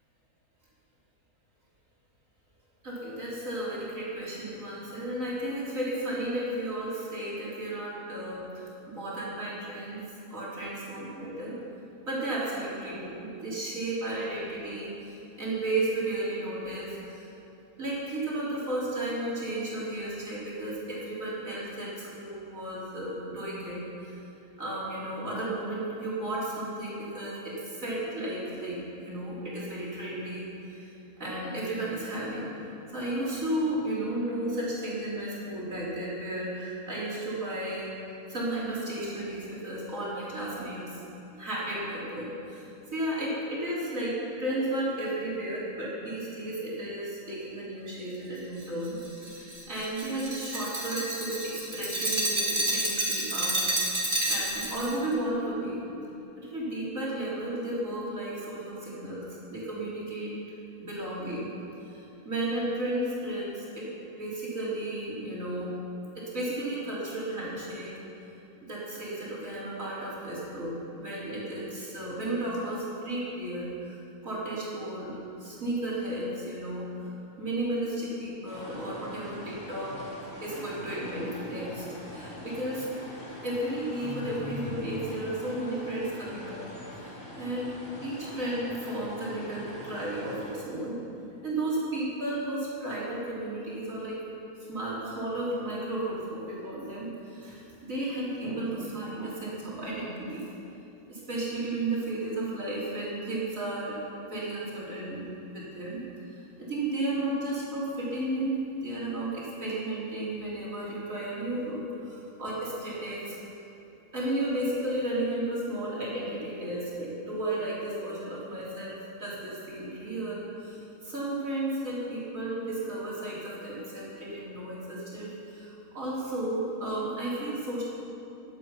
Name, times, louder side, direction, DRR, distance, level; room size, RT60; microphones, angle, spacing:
voice 1, 2.8-10.0 10.3-11.6 12.1-17.3 17.8-24.2 24.6-32.5 32.9-41.0 41.4-53.6 54.3-55.8 56.4-59.2 59.5-60.4 60.8-61.5 61.9-63.9 64.2-65.7 66.1-67.9 68.6-74.0 74.2-77.1 77.4-79.9 80.4-82.9 83.4-87.7 88.0-91.0 91.4-94.2 94.7-100.5 101.1-104.0 104.3-105.2 105.5-106.0 106.3-113.4 114.1-127.8, right 1 dB, 60° right, -7 dB, 4.3 m, -33 dB
Glass, 48.6-54.9, right 1 dB, 35° right, 2.5 m, -30 dB
sound 1, 78.5-90.5, left 1 dB, 50° left, 3.9 m, -43 dB
16.0 x 11.5 x 5.7 m, 2.8 s
omnidirectional pair, 1.6 m